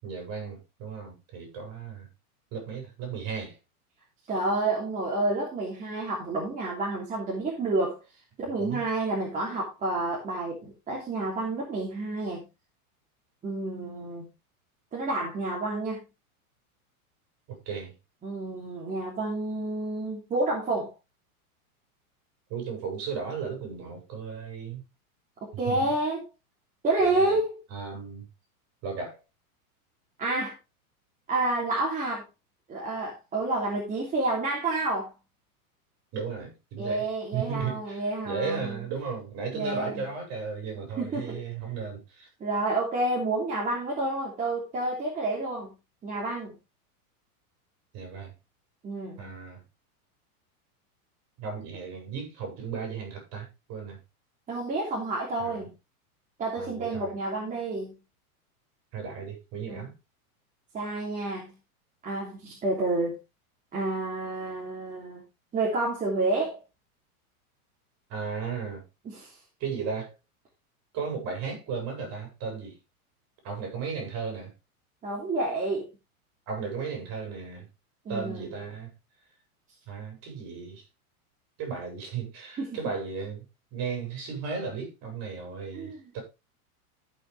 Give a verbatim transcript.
Dạ vâng, đúng hông? Thì có lớp mấy ta? Lớp mười hai. Trời ơi, ông nội ơi, lớp mười hai học một đống nhà văn làm sao mà tôi biết được. Lớp mười Ủa? hai là mình có học ờ, bài test nhà văn lớp mười hai à. Ừm, tôi đã đạt nhà văn nha. OK. Ừm, nhà văn Vũ Trọng Phụng. Vũ Trọng Phụng số đỏ là lớp mười một cô ơi. OK, tiếp đi. Rồi, ờm, Lò Gạch. À, à Lão Hạt. À, ở Lò Gạch là Chí Phèo Nam Cao. Đúng rồi, chính xác. Ghê, ghê không, ghê Dễ à, không? đúng hông? Nãy tôi nói bả Ghê. chó trời, nhưng mà thôi thấy hổng nên. Rồi, OK, muốn nhà văn với tôi luôn, tôi chơi tiếp cái đấy luôn. Nhà văn. Nhà văn, Ừ. à, Đông Vậy Hàng viết Hồng Chương Ba Vậy Hàng thật ta? Quên nè. Tôi không biết, không hỏi tôi. À, Cho tôi à, xin vậy tên một thôi, nhà văn đi. Hai Đại đi, Nguyễn Nhân Ừ. Ánh. Sai nha. À, từ từ. À, người con xứ Huế. À, cái gì ta? Có một bài hát quên mất rồi ta, tên gì? Ông này có mấy nàng thơ nè, Đúng vậy. ông này có mấy nàng thơ nè, tên gì Ừ. ta? À, cái gì? Cái bài gì? Cái bài gì? Ngang xứ Huế là biết ông này rồi.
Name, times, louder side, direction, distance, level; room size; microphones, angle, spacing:
voice 1, 0.0-2.1 2.5-3.6 8.5-8.8 17.5-17.9 22.5-24.8 25.7-25.9 27.0-27.4 27.7-28.3 28.8-29.2 36.1-37.1 37.3-42.3 47.9-48.3 49.2-49.6 51.4-54.0 55.4-55.7 56.6-57.1 58.9-59.9 68.1-68.8 69.6-70.1 70.9-72.7 73.4-74.5 76.5-77.7 78.1-78.9 79.9-80.8 81.6-83.4 83.7-86.2, right 5 dB, 35° right, 6.6 m, -35 dB
voice 2, 4.3-8.0 8.4-12.4 13.4-14.2 14.9-16.0 18.2-20.9 25.4-26.2 26.8-27.6 30.2-30.6 31.3-32.2 32.7-35.1 36.8-38.8 39.5-40.0 41.0-41.4 41.7-41.8 42.4-45.7 46.0-46.5 48.8-49.3 54.5-55.7 56.4-57.9 59.7-59.8 60.7-61.5 62.0-63.1 63.7-65.2 65.5-66.6 69.0-69.3 75.0-75.9 78.0-78.5 82.6-82.8 85.7-86.0, right 2 dB, 15° right, 3.2 m, -29 dB
15.0 x 6.4 x 3.4 m
supercardioid pair, 155°, 45 cm